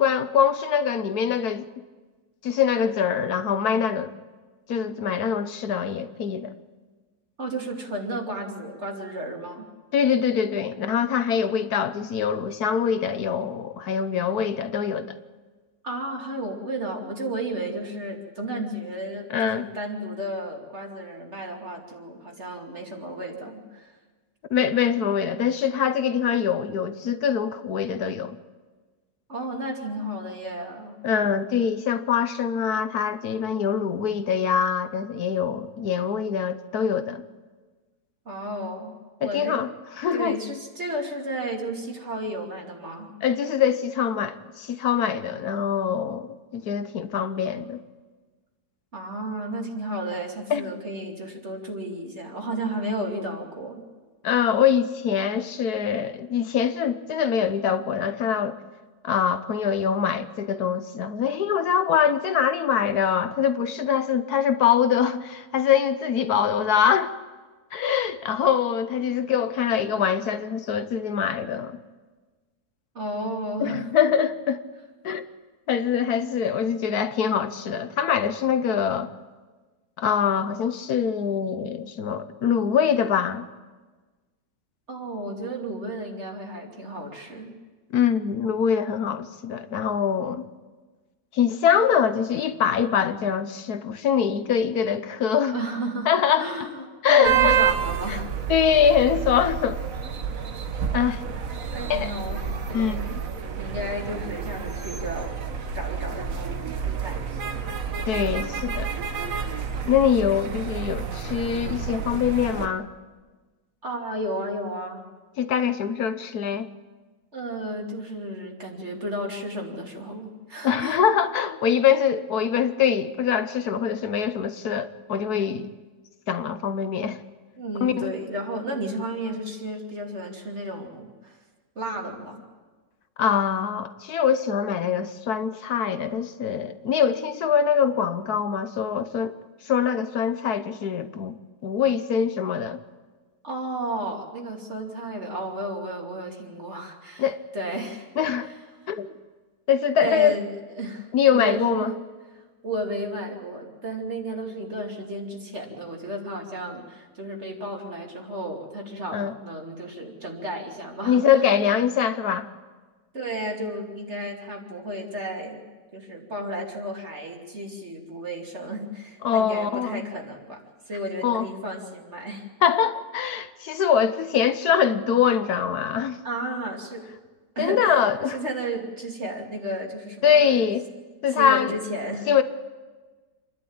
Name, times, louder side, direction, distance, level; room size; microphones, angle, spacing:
voice 1, 0.0-1.7 2.4-4.1 4.7-6.5 9.9-15.1 19.3-19.7 24.5-28.4 31.0-37.2 39.2-39.7 40.0-40.4 43.2-47.8 50.5-50.6 54.2-58.6 59.0-67.1 67.7-71.8 73.6-74.6 75.0-75.3 75.7-79.1 80.0-83.4 87.9-90.5 91.3-95.6 96.0-96.5 97.0-97.6 98.5-99.8 100.9-101.2 101.9-102.1 102.7-103.1 108.1-108.9 109.8-112.9 115.4-116.7 120.6-125.7 126.3-127.2 127.8-128.1 133.2-139.4 139.7-141.4 141.6-142.8 147.2-147.4 148.2-148.5 148.9-149.1 149.7-150.4 151.1-151.9 159.1-159.3 161.0-162.5 169.2-170.0 171.2-171.5 172.6-176.2 177.6-178.4 180.2-180.9 181.2-181.8 182.3-182.4, left 8 dB, 75° left, 1.4 m, -23 dB
voice 2, 7.4-9.7 15.8-23.9 29.3-31.0 38.2-39.6 40.1-43.1 48.9-53.8 69.1-69.2 72.9-73.9 84.9-87.5 95.4-96.1 96.4-98.3 100.4-100.5 101.7-103.1 103.6-105.4 105.7-107.6 113.8-115.0 117.3-121.0 127.6-131.4 131.8-132.4 143.4-147.3 147.5-148.1 150.0-151.9 152.3-161.2 163.1-165.6 165.9-170.6 170.9-172.5 176.2-177.1 177.6-180.7 181.4-182.3, right 1 dB, 45° right, 2.9 m, -33 dB
sound 1, 97.2-112.7, right 7 dB, 60° right, 1.5 m, -29 dB
27.5 x 11.0 x 8.7 m
omnidirectional pair, 1.7 m